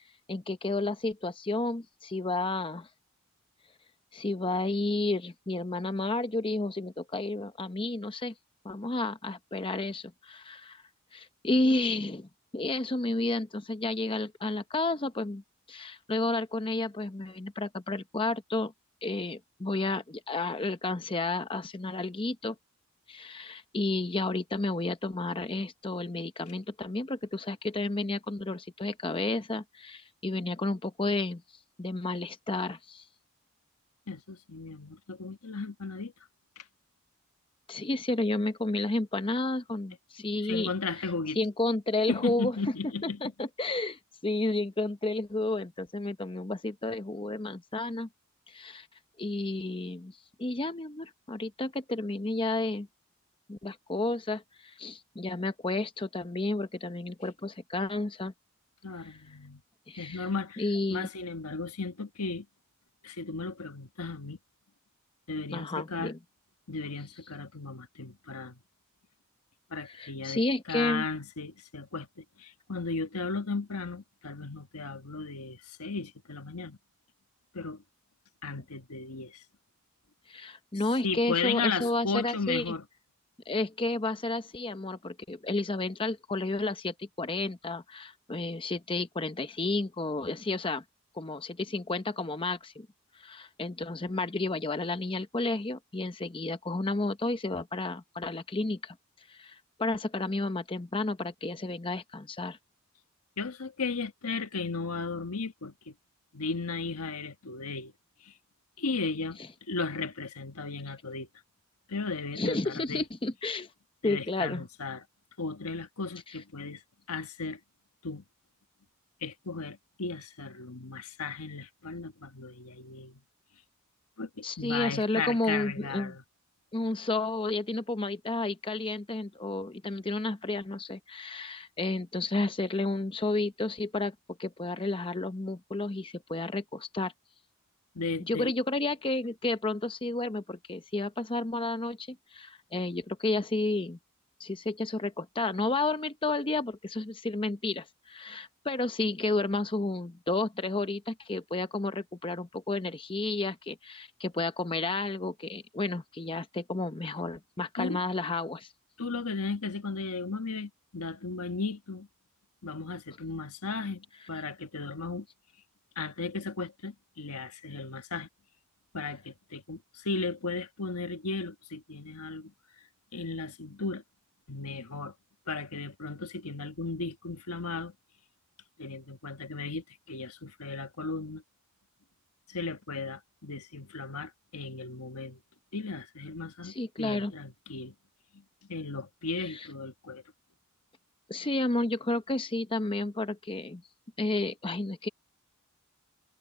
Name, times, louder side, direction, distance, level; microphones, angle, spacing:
voice 1, 0.3-2.9 4.1-8.3 8.6-10.8 11.1-12.3 12.5-15.4 15.7-18.7 19.0-22.5 23.1-31.4 31.8-33.0 37.7-40.7 41.4-42.5 43.2-48.1 48.5-48.9 49.2-50.1 50.4-52.9 53.5-58.3 59.0-59.2 59.9-60.3 60.6-61.1 65.5-66.2 69.8-71.0 80.3-82.7 83.5-90.8 91.1-92.9 93.2-99.0 99.3-102.6 112.4-113.7 114.0-114.7 124.4-126.2 126.7-134.1 134.4-137.1 138.3-144.0 144.4-158.7 186.6-187.3 189.4-189.7 191.3-193.8 194.2-195.1, left 2 dB, 25° left, 0.7 m, -31 dB
voice 2, 34.1-36.1 36.6-36.7 40.5-41.4 42.1-43.2 58.8-59.6 60.0-62.5 63.0-64.4 65.3-66.1 66.7-68.6 69.7-70.4 70.7-76.8 77.5-77.8 78.4-79.4 81.0-82.8 103.4-105.9 106.3-107.9 108.2-108.3 108.8-109.4 109.7-111.3 111.9-113.0 114.0-115.0 115.4-116.8 117.1-117.6 118.0-118.2 119.2-123.2 124.2-126.2 137.9-138.5 157.8-158.0 159.0-162.1 162.6-165.3 166.0-168.3 168.9-172.5 173.1-174.0 174.5-175.1 175.5-177.9 178.8-181.4 182.5-185.4 185.7-187.9 188.3-188.4 188.7-190.2, left 4 dB, 90° left, 1.4 m, -35 dB
head